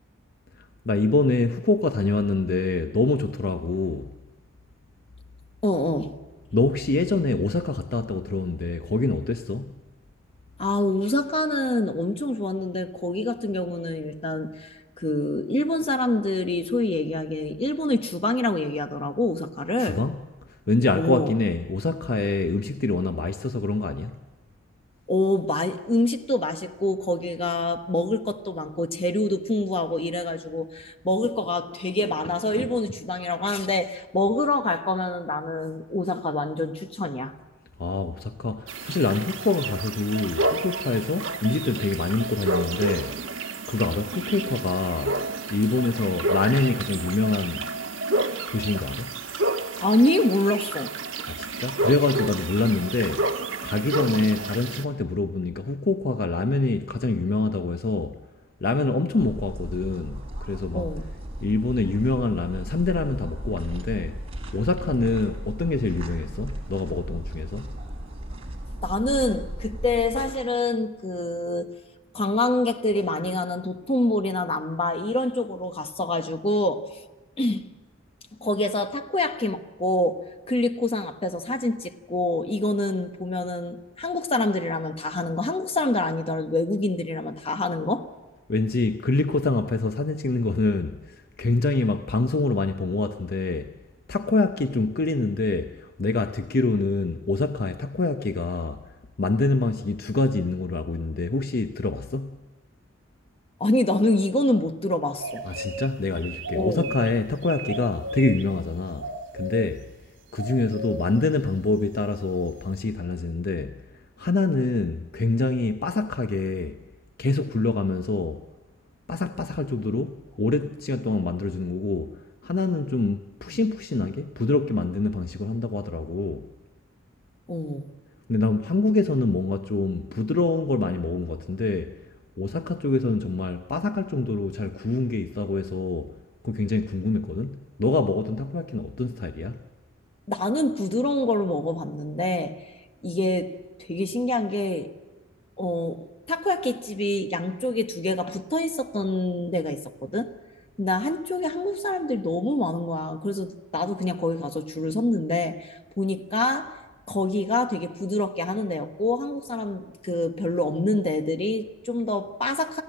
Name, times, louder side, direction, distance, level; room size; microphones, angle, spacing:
voice 1, 0.6-4.2 6.5-9.8 19.8-20.2 20.7-24.2 37.8-43.2 43.7-45.2 45.5-47.7 48.5-49.2 51.3-53.3 53.6-58.2 58.6-60.9 61.4-64.2 64.5-67.7 88.5-93.7 94.1-98.8 99.2-102.4 105.4-109.1 109.3-109.8 110.3-113.8 114.2-116.8 117.2-118.4 119.1-126.5 128.3-131.9 132.4-136.1 136.4-139.6, left 3 dB, 50° left, 0.7 m, -25 dB
voice 2, 5.6-6.2 10.6-20.0 20.9-21.3 25.1-37.3 49.8-51.3 60.7-61.1 68.8-71.7 72.1-76.9 77.4-77.7 78.4-88.1 103.6-105.5 106.5-106.9 127.5-127.8 140.3-142.6 143.0-143.6 143.9-144.9 145.6-150.3 150.8-156.8 157.1-162.8, left 2 dB, 30° left, 1.1 m, -26 dB
sound 1, 38.7-54.8, right 2 dB, 80° right, 1.3 m, -30 dB
sound 2, 59.2-70.3, right 1 dB, 30° right, 4.0 m, -35 dB
sound 3, 105.2-105.9 106.2-107.1 107.4-108.4 109.0-109.5 110.4-110.9, right 2 dB, 65° right, 2.8 m, -34 dB
28.0 x 16.0 x 7.6 m
head